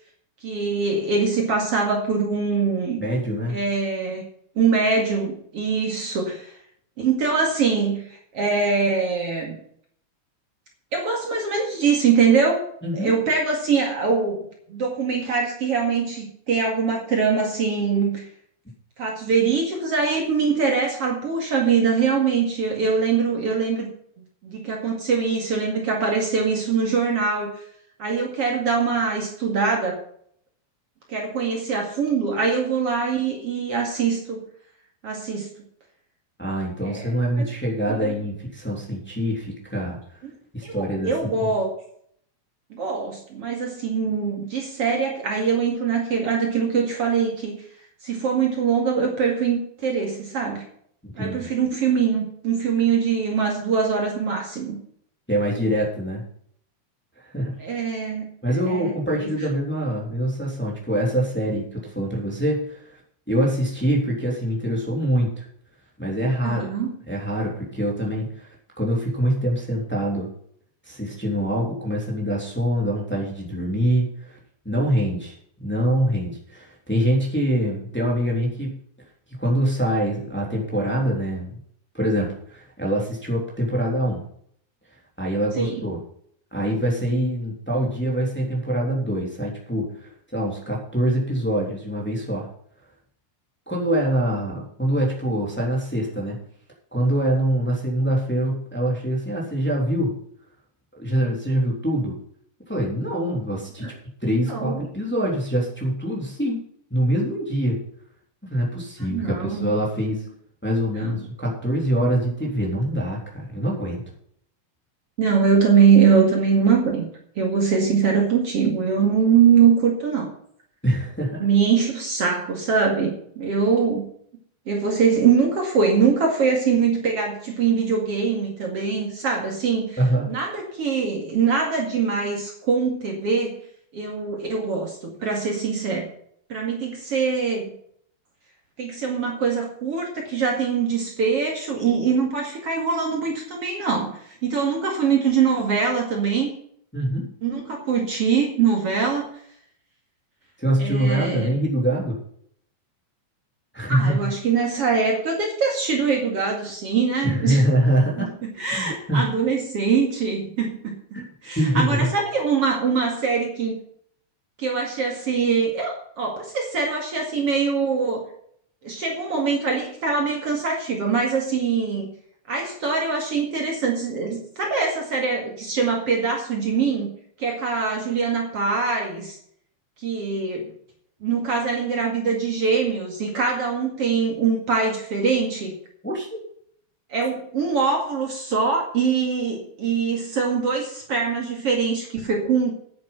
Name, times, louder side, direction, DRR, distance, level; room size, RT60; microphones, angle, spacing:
voice 1, 0.4-3.0 3.5-4.2 4.6-6.5 7.0-9.6 10.9-12.6 12.9-14.4 14.7-18.2 19.0-23.9 24.4-27.5 28.0-30.0 31.1-34.4 35.0-35.5 36.8-37.1 37.4-37.5 37.9-38.1 40.2-40.3 40.6-41.7 42.7-47.6 48.0-50.6 51.2-54.8 57.6-58.3 58.7-59.3 66.4-66.9 85.6-85.8 103.8-103.9 104.5-104.9 109.0-109.7 111.0-111.1 115.2-117.0 117.4-120.3 121.4-124.1 124.7-130.0 130.3-133.6 133.9-136.1 136.5-137.7 138.8-146.5 147.4-149.3 150.8-151.5 153.9-157.6 158.2-163.8 164.6-168.2 168.8-172.1 172.5-177.1 177.4-179.4 180.0-180.7 181.2-185.7 187.1-192.7, right 5 dB, 50° right, 0 dB, 2.9 m, -23 dB
voice 2, 3.0-3.5 12.8-13.1 36.4-40.0 40.5-41.5 51.2-51.4 55.3-56.2 57.2-57.6 58.4-63.0 63.3-65.4 66.0-66.7 67.1-68.5 68.8-70.3 70.8-74.4 74.6-78.8 79.3-81.5 81.9-84.2 85.2-86.0 86.5-92.5 93.7-96.4 96.9-100.1 101.0-102.2 102.7-103.9 104.2-106.6 106.9-107.8 108.4-110.3 110.6-114.0 120.8-121.4 130.0-130.3 146.9-147.3 150.6-152.2 153.7-154.3 157.2-158.3 158.7-159.3 161.1-161.2 161.5-162.1 186.0-186.4, equal, 5° left, -3 dB, 3.2 m, -24 dB
10.0 x 9.5 x 5.7 m, 0.65 s
omnidirectional pair, 3.6 m